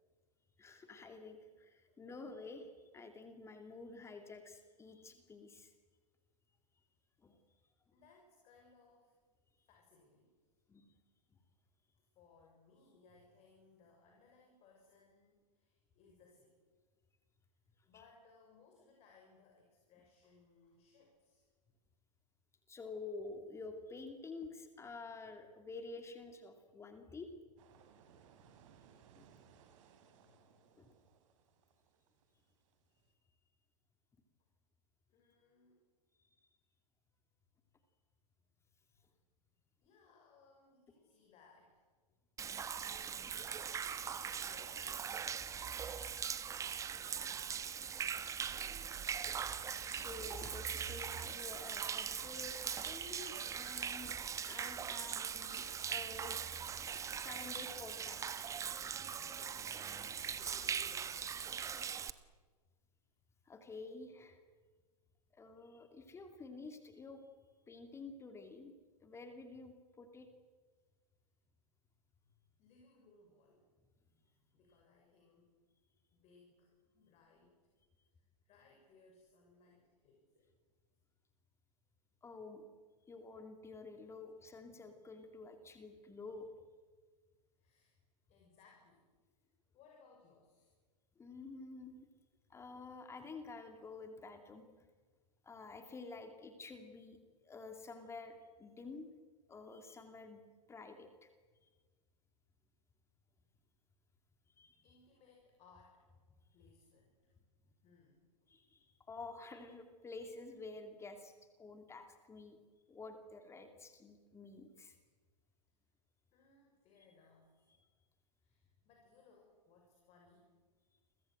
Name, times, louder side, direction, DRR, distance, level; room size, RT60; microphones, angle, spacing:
voice 1, 0.6-5.7 7.2-7.4 10.7-10.9 17.9-18.0 22.7-27.3 29.1-29.3 30.8-30.9 36.2-36.5 49.9-54.2 54.4-58.5 63.5-64.4 65.3-67.3 67.7-68.7 69.0-70.3 82.2-82.7 83.1-86.5 91.2-92.1 92.5-94.7 95.4-99.1 99.5-100.4 100.7-101.3 101.6-101.7 104.6-105.0 108.5-112.6 112.9-115.0, left 3 dB, 10° left, 6 dB, 2.6 m, -50 dB
voice 2, 7.9-9.1 9.6-10.5 12.1-16.6 17.9-21.5 27.7-27.9 28.5-28.6 30.2-30.6 35.1-35.8 39.8-41.9 42.5-46.2 46.8-49.2 58.6-61.5 72.6-73.7 74.3-75.5 76.1-77.6 78.1-80.5 87.6-88.0 88.3-89.0 89.7-90.7 92.5-92.6 104.8-106.1 106.5-107.3 107.8-108.3 116.3-117.7 118.4-120.5, left 4 dB, 30° left, 1 dB, 6.5 m, -66 dB
sound 1, 27.6-33.1, right 8 dB, 50° right, 5.0 m, -65 dB
Human voice / Rain / Stream, 42.4-62.1, right 7 dB, 15° right, 1.2 m, -41 dB
30.0 x 24.0 x 7.9 m, 1.4 s
figure-of-eight pair, 110°, 21 cm